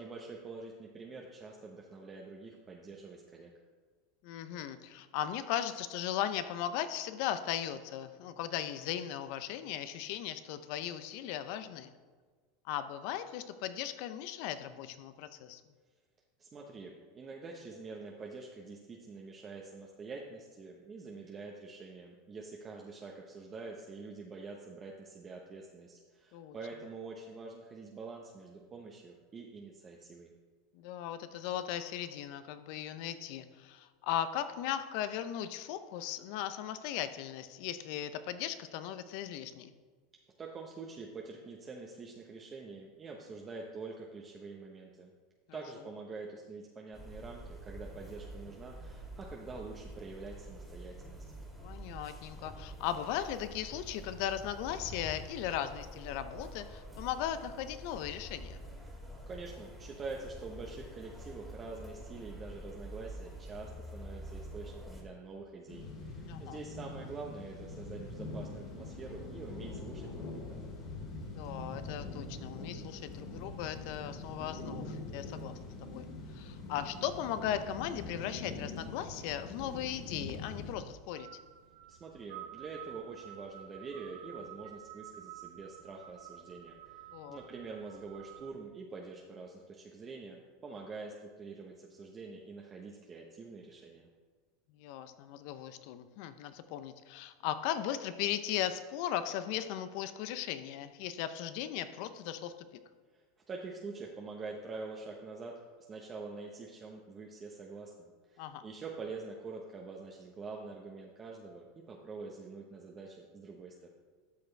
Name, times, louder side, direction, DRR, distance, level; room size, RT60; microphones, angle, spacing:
voice 1, 0.0-3.5 16.4-30.3 40.4-45.1 45.5-51.2 58.9-59.0 59.3-70.6 81.9-94.1 103.1-105.6 105.9-113.9, right 4 dB, 30° right, -1 dB, 1.0 m, -46 dB
voice 2, 4.2-11.9 12.6-15.6 26.3-26.6 30.7-39.7 51.6-58.6 66.3-66.6 71.3-76.1 76.3-81.3 87.1-87.4 94.7-102.5 108.4-108.6, left 11 dB, 65° left, 11 dB, 0.7 m, -37 dB
sound 1, 46.9-65.0, equal, ahead, 2.3 m, -47 dB
sound 2, 65.7-80.7, left 3 dB, 45° left, 2.9 m, -43 dB
sound 3, 80.1-88.5, right 11 dB, 75° right, 0.7 m, -51 dB
12.5 x 6.7 x 3.4 m, 1.5 s
hypercardioid pair, 105°, 0 cm